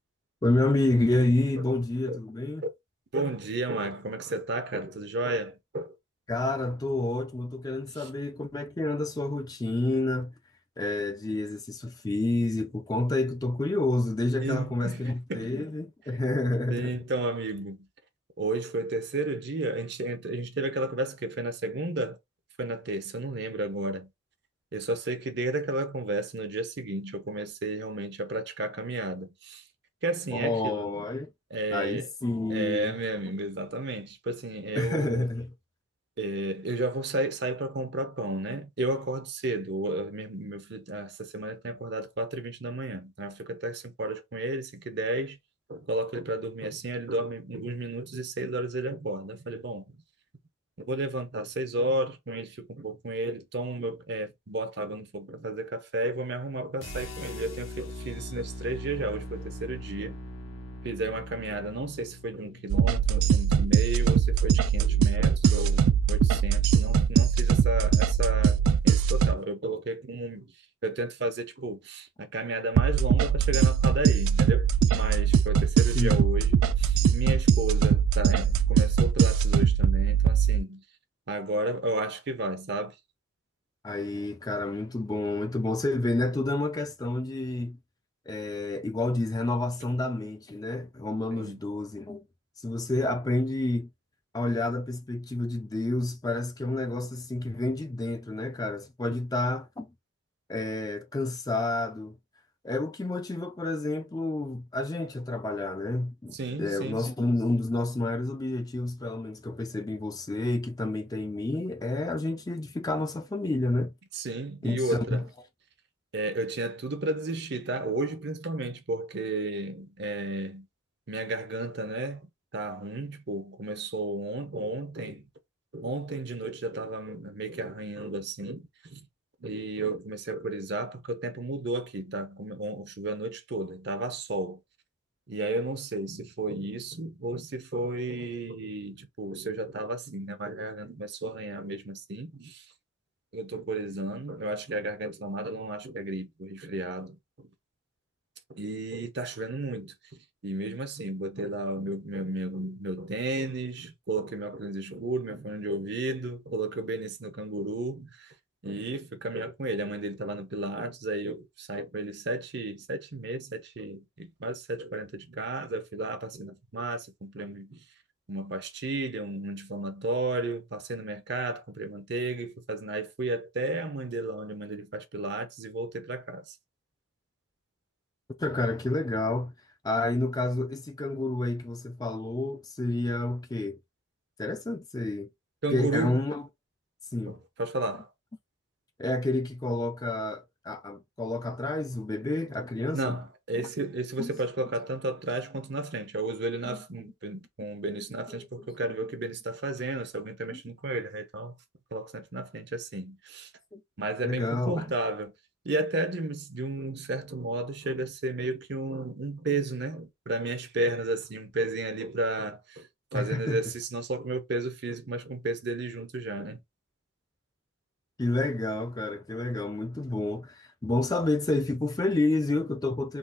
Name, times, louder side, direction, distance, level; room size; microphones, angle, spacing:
voice 1, 0.4-2.6 6.3-10.3 10.8-17.0 30.3-31.3 31.7-33.0 34.7-35.5 75.9-76.3 83.8-87.8 88.3-92.3 92.6-93.9 94.3-99.9 100.5-102.2 102.6-113.9 114.6-115.2 178.4-179.5 179.8-183.8 184.4-185.3 185.7-186.5 187.1-187.4 189.0-193.2 194.2-194.3 196.7-196.8 198.3-198.5 200.5-200.6 203.7-203.8 204.2-204.9 213.1-213.6 218.2-223.2, left 2 dB, 20° left, 0.4 m, -29 dB
voice 2, 3.1-5.9 8.0-8.1 14.4-15.0 15.3-15.7 16.7-17.9 18.4-22.2 22.6-24.1 24.7-29.6 30.0-31.0 31.5-32.1 32.5-35.3 36.2-45.4 45.7-50.0 50.8-60.2 60.8-70.5 70.8-74.7 74.9-80.8 81.3-83.0 91.3-91.6 106.3-107.0 114.1-115.3 116.1-120.7 121.1-125.2 125.7-129.1 129.4-134.6 135.3-142.7 143.3-147.2 148.5-149.9 150.4-158.3 158.6-167.8 168.3-176.5 185.6-186.2 187.3-188.1 192.9-201.6 201.9-203.5 204.0-205.3 205.6-216.6, right 2 dB, 55° right, 0.7 m, -33 dB
sound 1, 56.8-62.9, left 1 dB, 80° left, 1.1 m, -41 dB
sound 2, 62.7-69.3 72.7-80.6, right 7 dB, 90° right, 0.3 m, -22 dB
3.7 x 2.4 x 2.5 m
head